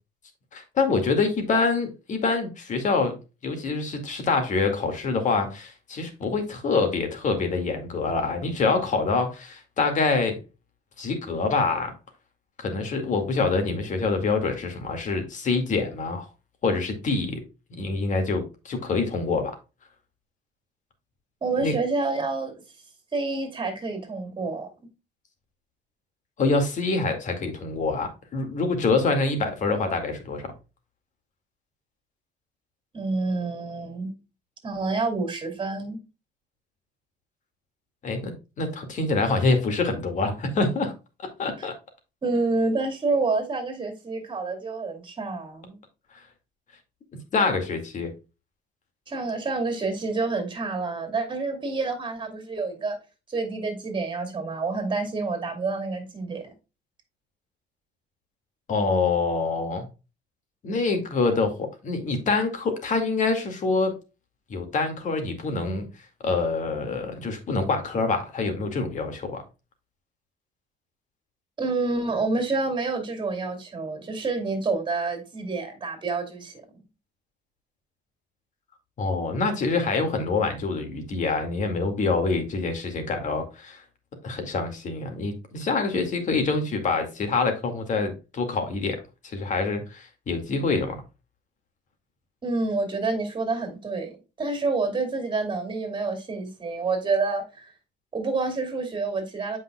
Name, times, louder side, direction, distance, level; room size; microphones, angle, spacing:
voice 1, 0.5-3.2 3.4-10.4 11.0-11.9 12.6-16.3 16.6-17.4 17.7-19.6 21.6-21.8 26.4-30.5 38.0-40.9 41.4-41.7 47.3-48.1 58.7-59.9 60.6-63.9 64.5-65.9 66.2-69.4 79.0-83.8 84.2-89.0 89.2-91.0, left 4 dB, 50° left, 2.0 m, -26 dB
voice 2, 21.4-22.5 23.1-24.7 32.9-34.1 34.6-36.0 41.6-41.7 42.2-45.8 49.1-53.0 53.3-56.5 71.6-76.8 92.4-94.1 94.4-97.7 98.1-99.6, right 3 dB, 30° right, 2.6 m, -28 dB
8.1 x 5.4 x 2.2 m
cardioid pair, 110°, 17 cm